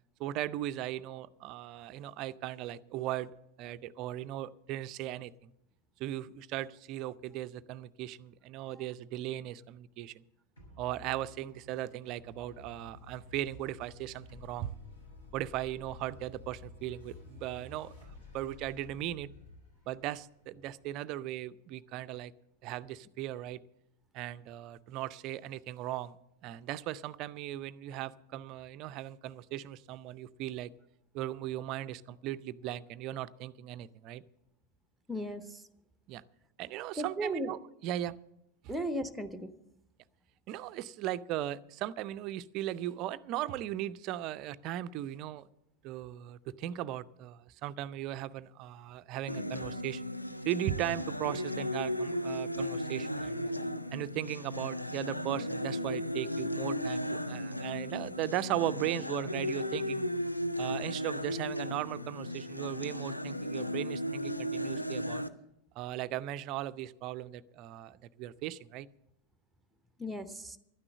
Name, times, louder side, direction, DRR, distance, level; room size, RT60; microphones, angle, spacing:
voice 1, 0.2-3.3 3.6-5.3 6.0-10.1 10.8-14.7 15.3-18.1 18.3-19.3 19.9-22.3 22.6-23.6 24.1-26.2 26.4-30.7 31.1-34.2 36.1-36.2 36.6-38.2 38.6-38.7 40.5-45.5 45.8-50.0 50.4-53.5 53.9-60.0 60.6-65.2 65.8-68.9, right 13 dB, 40° right, 15 dB, 0.4 m, -37 dB
sound 1, 10.6-21.3, left 2 dB, 70° left, 7.4 m, -56 dB
sound 2, 12.2-19.5, left 5 dB, 55° left, 5.8 m, -54 dB
voice 2, 35.1-35.4 37.0-37.5 38.7-39.5 70.0-70.6, equal, 5° right, 11 dB, 0.8 m, -35 dB
sound 3, 49.3-65.3, equal, 85° left, 0.6 m, -35 dB
12.0 x 9.8 x 7.6 m, 0.82 s
figure-of-eight pair, 90°, 0 cm